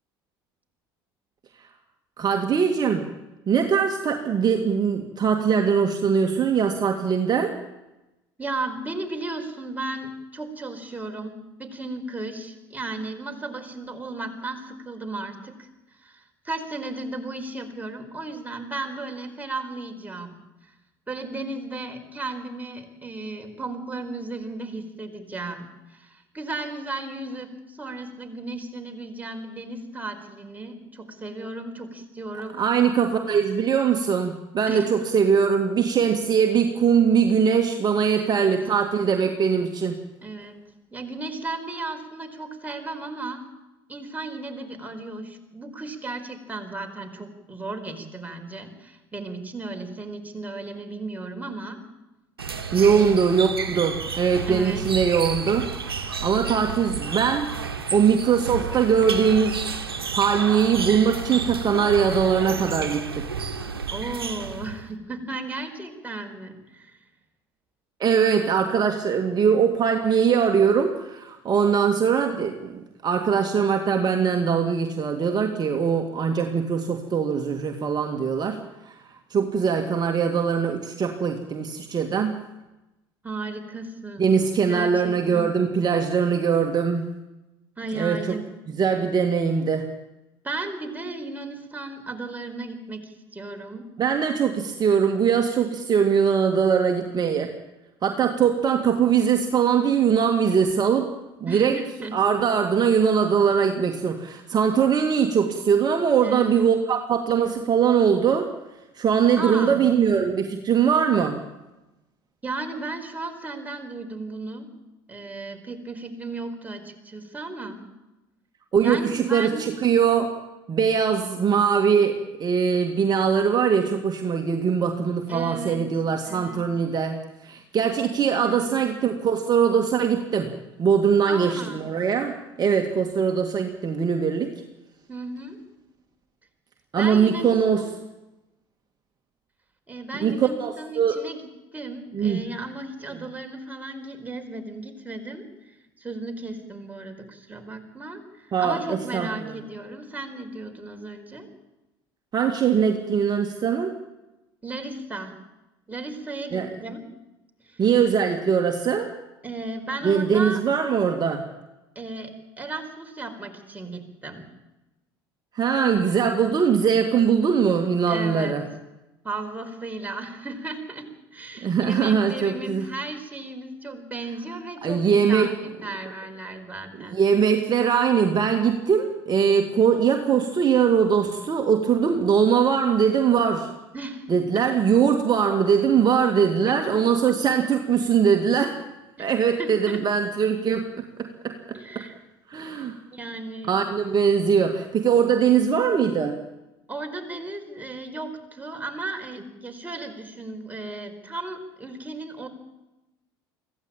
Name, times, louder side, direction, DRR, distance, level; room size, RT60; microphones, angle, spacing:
voice 1, 2.2-3.1 3.5-7.5 32.6-40.0 52.7-57.5 57.9-59.8 60.1-63.2 68.0-78.6 78.8-79.0 79.3-82.4 84.2-87.0 87.9-88.4 88.8-89.9 94.0-97.5 98.0-101.1 101.4-101.8 102.1-108.5 109.0-111.3 118.7-120.3 120.7-127.2 127.4-130.5 130.8-134.5 136.9-137.8 140.2-141.2 142.1-142.4 148.5-149.5 152.3-153.9 156.5-156.7 157.8-159.1 160.0-161.4 165.5-168.6 171.6-172.8 174.8-175.5 177.0-183.7 184.3-188.8 189.2-192.0 192.5-193.0 193.7-196.3, right 7 dB, 35° right, 4 dB, 2.2 m, -21 dB
voice 2, 8.4-20.7 21.1-32.6 34.7-34.9 38.1-38.6 40.2-40.6 40.9-43.4 43.9-51.8 52.8-53.2 54.5-54.8 63.9-67.0 83.2-84.3 84.7-85.5 87.8-88.5 90.4-93.9 101.5-102.1 106.2-106.7 109.4-109.8 112.4-114.7 115.1-117.8 118.8-119.8 125.3-125.9 126.2-126.6 128.2-128.8 131.2-131.8 135.1-135.6 137.0-137.9 139.9-151.5 154.6-155.4 155.9-157.0 157.6-157.8 159.4-160.6 161.9-164.5 168.1-168.6 169.2-177.2 183.9-184.3 184.5-184.6 186.7-187.3 189.2-189.3 189.6-190.0 191.7-192.2 193.1-193.7 196.9-202.5, right 2 dB, 15° right, 4 dB, 4.7 m, -35 dB
sound 1, 52.4-64.9, right 5 dB, 85° right, 1.4 m, -31 dB
25.0 x 16.0 x 8.8 m, 1.0 s
figure-of-eight pair, 65°, 12 cm